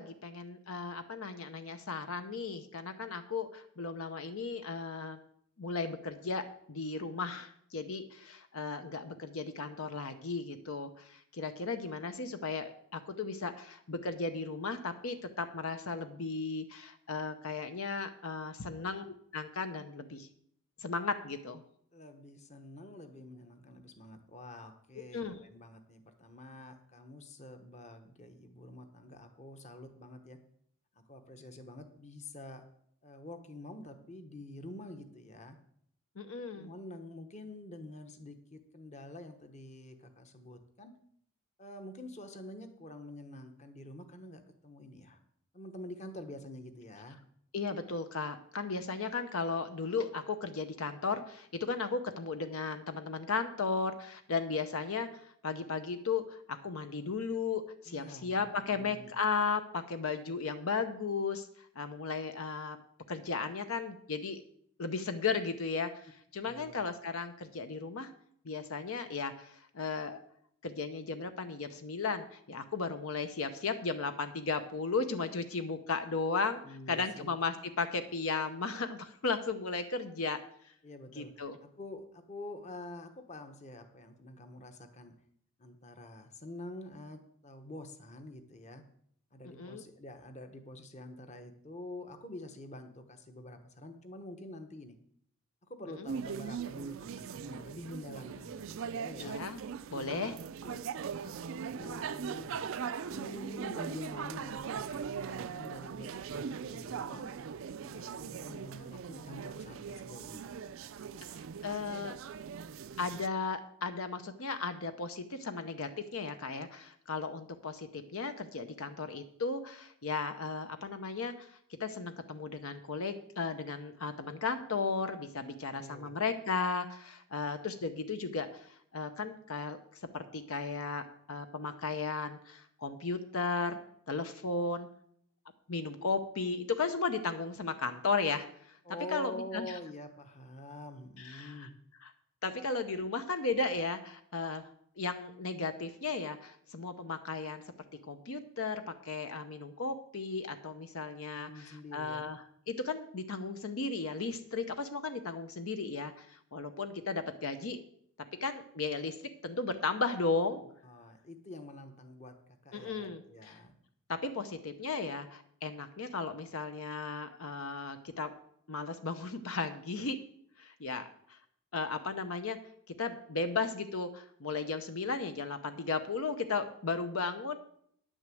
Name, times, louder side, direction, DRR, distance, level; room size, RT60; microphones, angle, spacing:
voice 1, 0.0-5.2 5.6-20.3 20.8-21.6 25.1-25.4 36.2-36.7 47.5-61.5 61.8-62.8 63.1-64.4 64.8-68.1 68.4-70.2 70.6-80.4 81.2-81.6 89.4-89.8 96.0-96.1 99.2-99.6 99.9-100.4 111.3-112.1 113.0-129.8 130.1-133.8 134.1-134.9 135.7-138.5 139.1-139.7 141.2-141.7 142.0-142.1 142.4-144.7 145.0-147.6 148.1-157.8 158.4-159.2 159.4-160.6 162.7-163.6 164.1-168.3 168.7-170.2 170.6-171.4 171.7-172.6 173.0-177.6, left 4 dB, 70° left, 8 dB, 0.8 m, -35 dB
voice 2, 21.9-30.4 31.1-32.6 33.0-35.6 36.5-40.9 41.6-45.2 45.5-47.2 57.9-58.5 58.7-59.1 66.5-66.8 76.6-77.3 80.8-85.1 85.6-88.8 89.3-94.9 95.7-99.4 100.6-100.8 101.2-102.7 103.1-107.3 107.8-110.4 125.7-126.2 138.8-141.7 151.4-152.3 160.8-162.3 162.6-163.7, left 1 dB, 30° left, 7 dB, 1.0 m, -47 dB
sound 1, 96.1-113.3, right 6 dB, 60° right, 0.4 m, -40 dB
10.0 x 6.4 x 7.7 m, 0.66 s
head